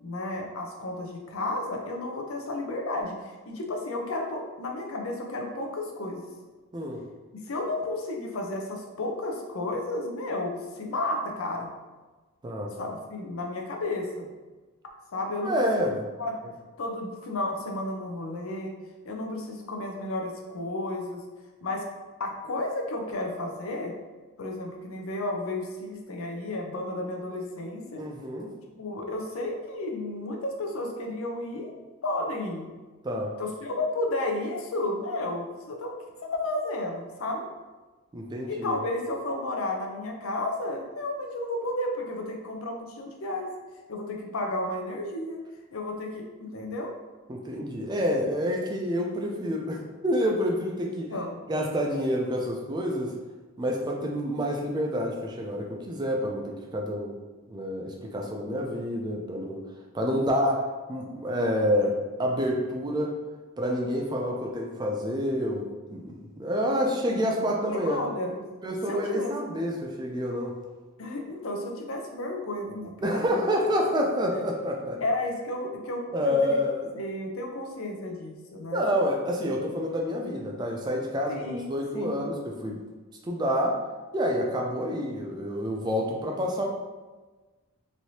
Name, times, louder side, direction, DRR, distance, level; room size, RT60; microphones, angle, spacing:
voice 1, 0.0-6.2 7.5-11.7 12.8-14.3 15.1-15.6 16.2-16.3 16.8-18.7 19.0-21.2 21.6-21.8 22.2-23.9 24.4-28.0 28.8-31.7 32.0-32.7 33.4-35.9 36.2-37.4 38.5-43.5 43.9-45.4 45.7-46.9 51.1-51.3 66.8-67.3 67.7-68.4 68.9-69.3 71.0-73.4 75.0-76.6 76.9-78.8 81.3-81.6 81.9-82.3, left 2 dB, 85° left, 1 dB, 0.6 m, -32 dB
voice 2, 15.4-16.1 28.0-28.5 33.0-33.3 38.1-38.8 47.3-51.1 51.5-53.1 53.6-57.2 57.5-59.6 59.9-63.1 63.6-68.0 68.6-70.6 73.0-75.0 76.1-76.9 78.7-82.8 83.2-83.8 84.1-86.7, equal, 20° right, 0 dB, 0.3 m, -28 dB
3.1 x 2.6 x 2.8 m, 1.3 s
head